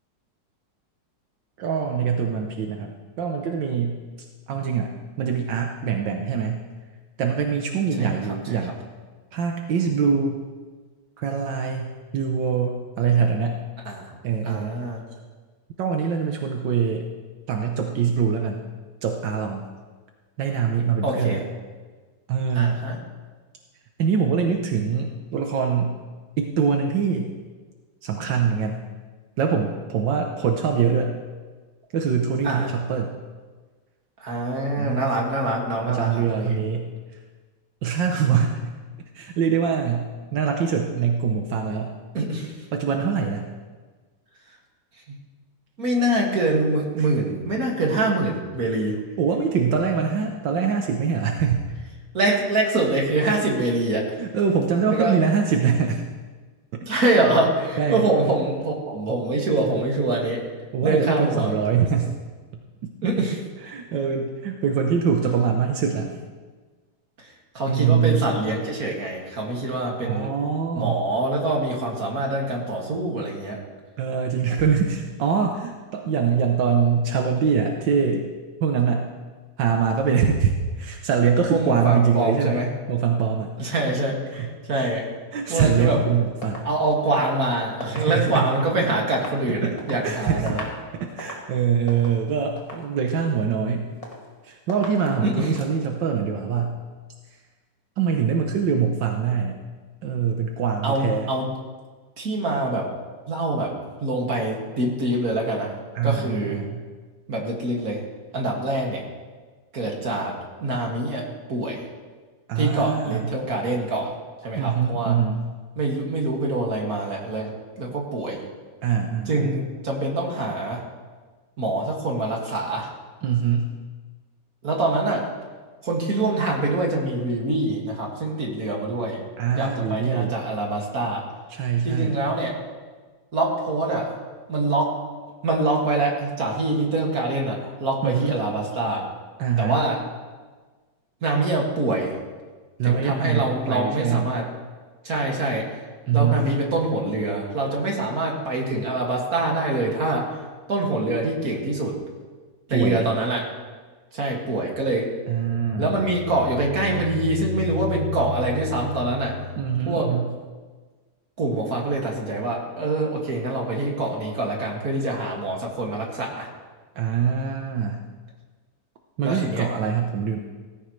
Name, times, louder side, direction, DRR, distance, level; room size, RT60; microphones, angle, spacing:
voice 1, 1.6-2.9 3.2-4.0 4.5-4.9 5.2-6.6 7.2-8.8 9.3-10.3 11.2-13.6 14.2-14.7 15.8-17.0 17.5-18.6 19.0-19.7 20.4-21.4 22.3-22.8 24.0-26.0 26.4-27.3 28.0-28.8 29.4-31.2 31.9-33.1 34.8-35.2 35.8-36.9 37.8-38.6 39.1-41.9 42.7-43.5 49.2-51.6 54.2-56.1 57.8-58.1 60.7-62.1 63.6-66.1 67.7-68.2 70.0-71.0 74.0-78.2 78.6-79.1 79.6-80.5 80.8-82.6 82.9-83.5 84.4-84.5 84.7-84.9 85.3-86.7 87.9-88.5 89.5-89.7 90.0-90.6 90.9-93.9 94.4-96.8 98.0-99.6 100.0-101.3 105.9-106.8 112.5-113.3 114.5-115.5 118.8-119.5 123.2-123.7 129.4-130.3 131.5-132.2 138.0-138.3 139.4-139.8 142.8-144.3 146.1-146.4 152.7-153.1 155.3-155.9 159.6-160.3 167.0-168.0 169.2-170.4, right 6 dB, 80° right, 3 dB, 1.7 m, -23 dB
voice 2, 13.8-14.2 14.4-15.0 21.0-21.4 22.5-23.0 32.4-32.7 34.2-36.6 42.1-42.7 45.1-45.2 45.8-49.0 52.1-54.2 54.9-55.2 56.8-60.5 60.8-61.5 63.0-63.4 65.9-66.1 67.2-70.3 70.7-73.6 81.5-82.7 83.6-85.1 85.5-86.0 86.6-90.6 95.2-95.5 100.8-101.5 102.2-102.9 103.3-105.7 106.0-106.6 107.3-108.0 108.3-109.0 109.7-111.8 112.6-114.1 114.4-115.2 115.8-118.4 119.3-120.8 121.6-122.9 124.6-125.3 125.8-129.2 129.5-131.3 131.8-132.5 133.3-134.2 134.5-135.0 135.4-139.1 139.6-140.0 141.2-142.2 142.8-144.4 145.0-145.8 146.1-150.3 150.7-152.0 152.7-153.4 154.1-155.1 155.8-159.4 159.8-160.1 161.4-166.5 169.2-169.7, right 2 dB, 50° right, -1 dB, 2.7 m, -25 dB
sound 1, 86.4-88.8 89.1-90.0 90.4-90.8 91.1-91.5 91.9-92.2 92.6-92.9 93.3-93.7 94.0-94.4 94.7-95.1 95.4-95.7, equal, 20° left, 2.1 m, -38 dB
sound 2, 155.5-160.2, left 4 dB, 65° left, 1.1 m, -32 dB
17.5 x 15.5 x 3.3 m, 1.4 s
omnidirectional pair, 2.0 m